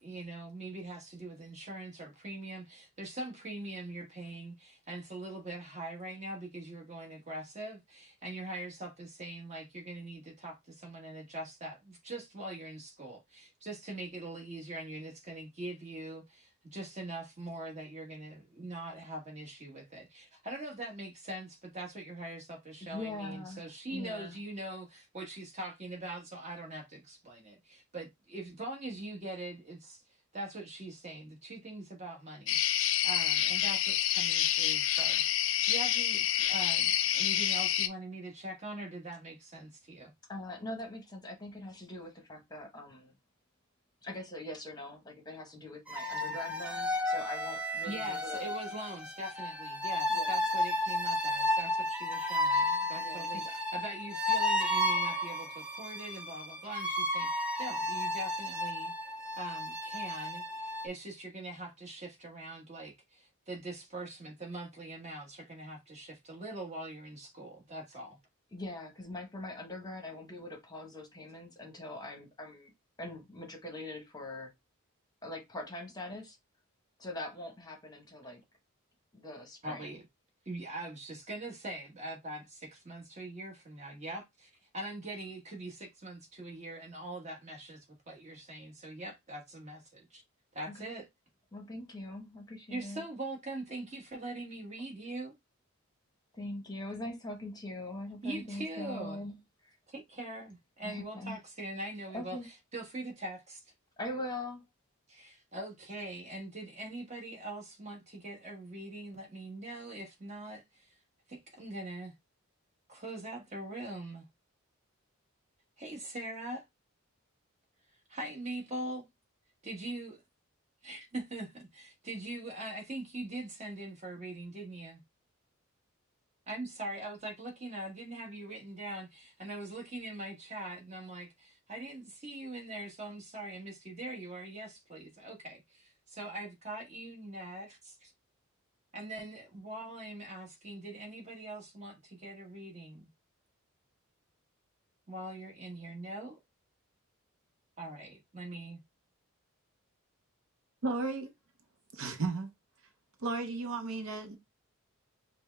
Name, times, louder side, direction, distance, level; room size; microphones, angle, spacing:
voice 1, 0.0-30.0 30.3-40.1 47.9-58.9 59.4-68.2 79.6-80.0 80.4-90.2 90.5-91.1 92.7-95.3 98.2-99.2 99.9-103.6 105.1-110.9 111.3-112.1 112.9-114.2 115.8-116.6 118.1-119.0 119.6-120.2 120.8-125.0 126.5-138.1 138.9-143.1 145.1-146.4 147.8-148.1 148.3-148.8, right 1 dB, 30° right, 1.2 m, -42 dB
voice 2, 22.8-24.4 40.3-43.1 44.0-48.5 50.1-50.4 53.0-53.5 68.5-72.7 73.0-74.5 75.2-76.4 77.0-78.4 79.1-79.9 90.7-90.8 91.5-93.0 96.3-99.3 99.6-99.8 100.8-101.4 102.1-102.5 104.0-104.6, left 1 dB, 20° left, 1.0 m, -42 dB
sound 1, 32.5-37.9, left 11 dB, 60° left, 0.4 m, -28 dB
Sad Violin (Reverbed), 45.9-60.9, left 1 dB, 5° right, 0.5 m, -33 dB
voice 3, 150.8-151.3 151.9-152.5 153.2-154.4, right 3 dB, 65° right, 0.6 m, -34 dB
5.3 x 2.1 x 3.3 m
head